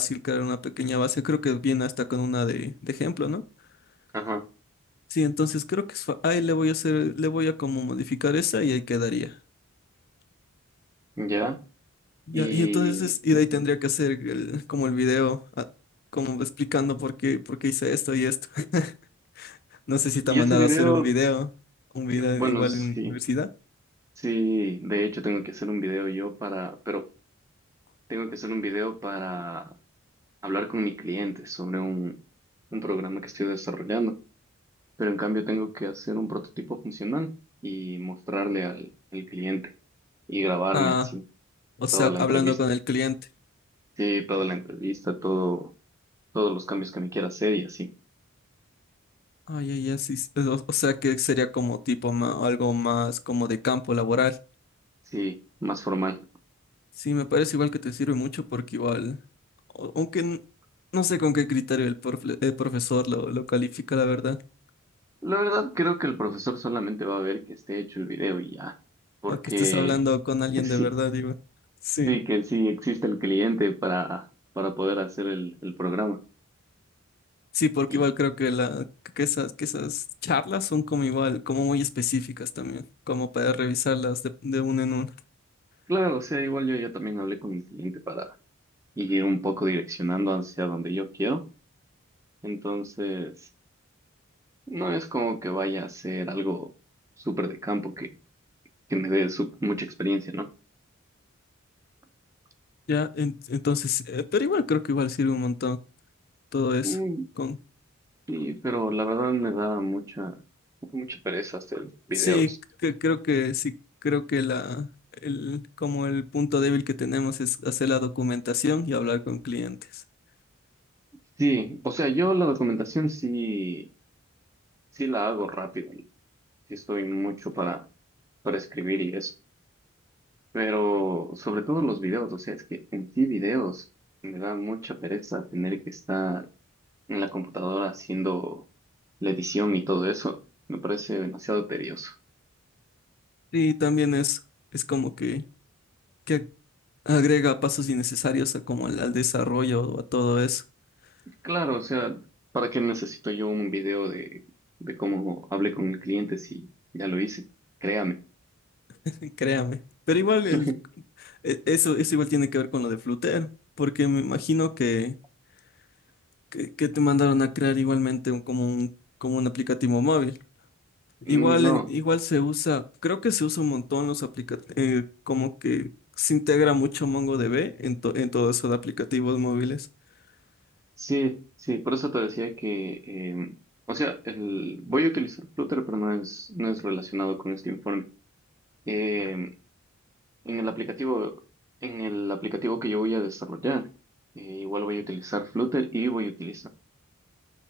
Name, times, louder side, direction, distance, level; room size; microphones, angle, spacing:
voice 1, 0.0-3.4 5.1-9.4 12.3-15.6 16.1-18.9 19.4-19.6 19.9-21.5 21.9-23.5 40.7-41.1 41.8-43.2 49.5-54.4 57.0-59.2 59.8-60.4 60.9-64.4 69.3-71.3 71.8-72.2 77.5-78.9 79.2-85.1 102.9-105.8 106.5-107.0 107.4-107.6 112.2-112.5 112.8-113.7 114.0-114.9 115.2-120.0 143.5-144.4 144.7-145.4 146.3-146.5 147.1-150.6 159.1-159.8 160.1-160.7 161.2-163.5 163.8-165.2 166.5-168.9 169.2-170.3 171.3-175.9 176.2-179.9, left 4 dB, 45° left, 0.4 m, -25 dB
voice 2, 4.1-4.4 11.2-11.6 12.3-13.1 20.2-21.1 22.3-23.1 24.2-27.0 28.1-29.7 30.4-32.2 32.7-34.2 35.0-37.3 37.6-39.7 40.3-41.2 41.9-42.6 44.0-45.7 46.3-47.9 55.1-56.3 65.2-68.7 69.2-70.0 70.6-70.9 72.0-74.3 74.6-76.2 77.9-78.0 85.9-88.3 89.0-91.4 92.4-93.4 94.7-96.7 97.2-98.1 98.9-100.5 106.8-107.2 108.3-110.4 110.8-112.6 121.4-123.9 124.9-126.0 126.7-127.8 128.4-129.3 130.5-133.8 134.2-136.5 137.1-138.6 139.2-140.4 140.7-142.1 151.4-152.2 152.5-154.4 154.8-156.7 156.9-157.4 157.8-158.2 160.5-160.8 171.3-171.9 181.0-183.5 183.9-188.0 188.9-189.5 190.4-191.4 191.8-193.9 194.4-196.7, right 1 dB, 15° right, 0.8 m, -28 dB
6.4 x 3.3 x 5.7 m
head